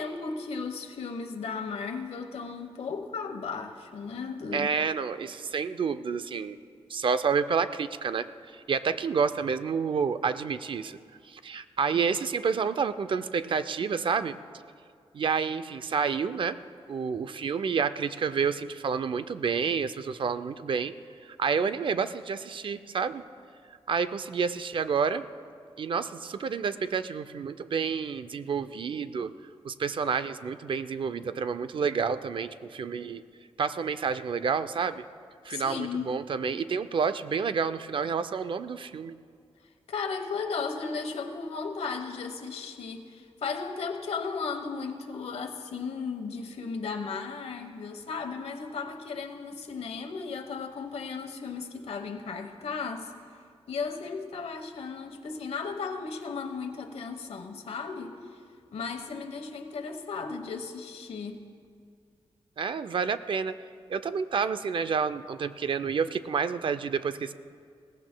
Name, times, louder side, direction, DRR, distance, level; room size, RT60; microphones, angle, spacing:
voice 1, 0.0-4.7 35.5-36.1 39.9-53.1 53.7-58.2 58.7-61.4, left 5 dB, 80° left, 5 dB, 1.1 m, -35 dB
voice 2, 4.5-6.6 6.9-11.0 11.2-14.4 15.1-16.6 16.9-20.9 21.2-23.2 23.9-25.3 25.8-29.3 29.6-33.2 33.6-35.1 35.4-39.2 62.6-63.6 63.9-67.3, right 6 dB, 55° right, 12 dB, 0.4 m, -29 dB
21.0 x 18.0 x 2.2 m, 2.2 s
wide cardioid pair, 145°, 10 cm